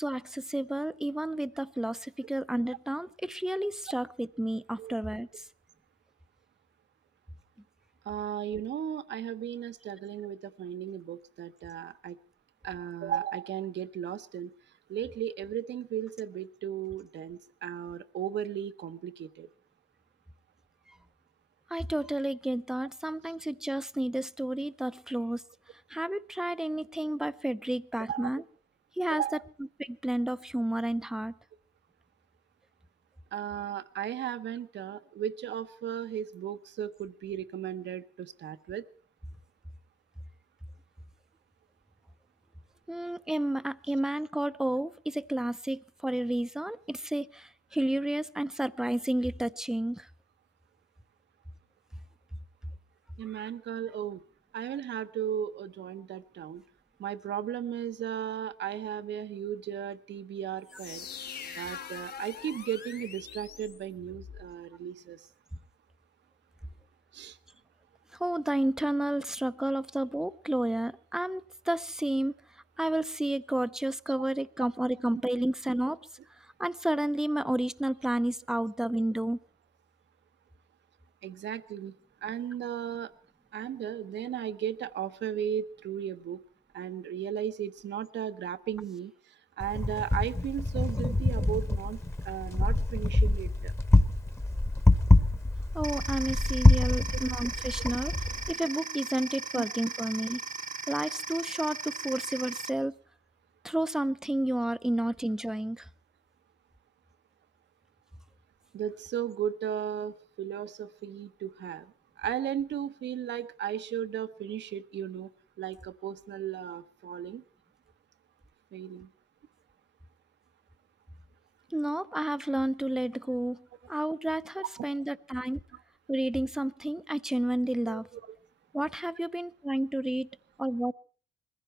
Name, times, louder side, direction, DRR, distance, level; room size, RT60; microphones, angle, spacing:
voice 1, 0.0-5.3 21.7-25.4 25.9-28.4 29.0-29.2 29.8-31.3 42.9-50.1 68.2-72.3 72.8-76.0 76.6-79.4 91.0-91.1 95.7-98.1 98.5-100.4 100.9-103.0 103.6-105.8 121.7-123.6 123.9-125.6 126.1-128.1 128.7-130.3 130.6-130.9, right 1 dB, 5° right, 14 dB, 0.7 m, -31 dB
voice 2, 8.1-12.2 12.6-14.5 14.9-19.5 28.1-28.3 29.1-29.4 33.3-38.8 53.2-54.2 54.5-56.6 57.0-61.1 61.6-65.2 67.1-67.4 81.2-81.9 82.2-83.1 83.5-86.4 86.7-89.1 89.6-92.0 92.2-93.7 96.9-97.4 97.7-97.8 98.3-98.4 99.5-99.6 108.7-111.9 112.2-115.3 115.6-117.4 118.7-119.1 124.8-124.9 127.9-128.4, right 9 dB, 65° right, 13 dB, 1.0 m, -35 dB
sound 1, 60.7-64.5, left 7 dB, 55° left, 3.9 m, -43 dB
Wind, 89.6-98.5, left 2 dB, 10° left, 1.2 m, -25 dB
sound 2, 95.8-102.7, right 4 dB, 40° right, 0.8 m, -38 dB
21.0 x 15.5 x 4.4 m, 0.41 s
cardioid pair, 90°, 20 cm